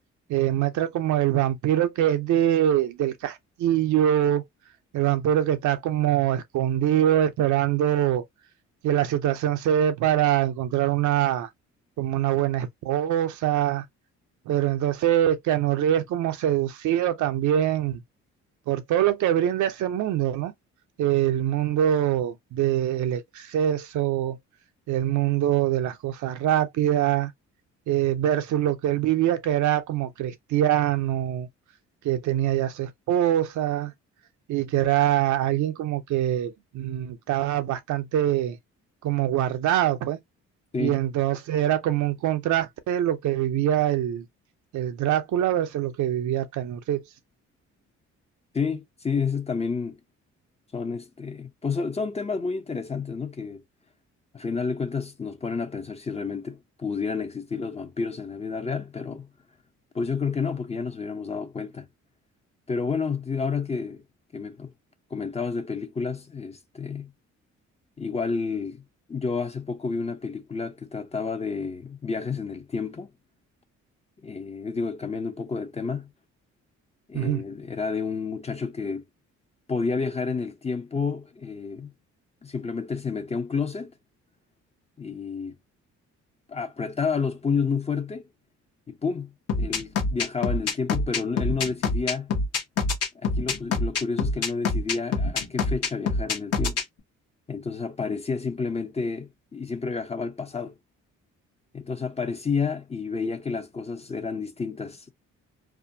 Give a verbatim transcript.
Eh, muestra como el vampiro que es de, del castillo, el vampiro que está como escondido esperando que la situación se dé para encontrar una, como una buena esposa, pero entonces Keanu Reeves es como seducido también por todo lo que brinda ese mundo, ¿no? El mundo del exceso, el mundo de las cosas rápidas, eh, versus lo que él vivía, que era como cristiano, que tenía ya su esposa y que era alguien como que mm, estaba bastante como guardado, pues. Y Sí, entonces era como un contraste lo que vivía el, el Drácula versus lo que vivía Keanu Reeves. sí, sí, esos también son, este, pues son son temas muy interesantes, ¿no? Que a final de cuentas nos ponen a pensar si realmente pudieran existir los vampiros en la vida real, pero pues yo creo que no, porque ya nos hubiéramos dado cuenta. Pero bueno, sí, ahora que, que me comentabas de películas, este, igual yo hace poco vi una película que trataba de viajes en el tiempo, eh, digo, cambiando un poco de tema, Ujú. eh, era de un muchacho que podía viajar en el tiempo, eh, simplemente él se metía a un closet y apretaba los puños muy fuerte y ¡pum! Él viajaba en el tiempo, pero él no decidía, aquí lo, lo curioso es que él no decidía a qué fecha viajar en el tiempo. Entonces aparecía simplemente y siempre viajaba al pasado. Entonces aparecía y veía que las cosas eran distintas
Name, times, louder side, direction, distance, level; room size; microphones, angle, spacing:
voice 1, 0.3-4.4 4.9-8.2 8.8-11.5 12.0-13.8 14.5-18.0 18.7-20.5 21.0-24.4 24.9-27.3 27.9-31.5 32.0-33.9 34.5-38.6 39.0-40.2 40.8-44.3 44.7-47.0 77.1-77.4, right 11 dB, 75° right, 0.6 m, -24 dB
voice 2, 48.5-50.0 50.7-53.6 54.3-59.3 59.9-61.9 62.7-64.0 64.3-64.7 65.1-67.1 68.0-68.8 69.1-73.1 74.2-76.1 77.1-79.0 79.7-81.9 82.4-83.9 85.0-85.6 86.5-88.3 88.9-89.3 89.6-92.3 93.1-96.8 97.5-100.7 101.7-105.1, left 5 dB, 20° left, 0.5 m, -30 dB
sound 1, 89.5-96.8, left 3 dB, 55° left, 0.9 m, -25 dB
2.4 x 2.2 x 2.6 m
cardioid pair, 90°, 30 cm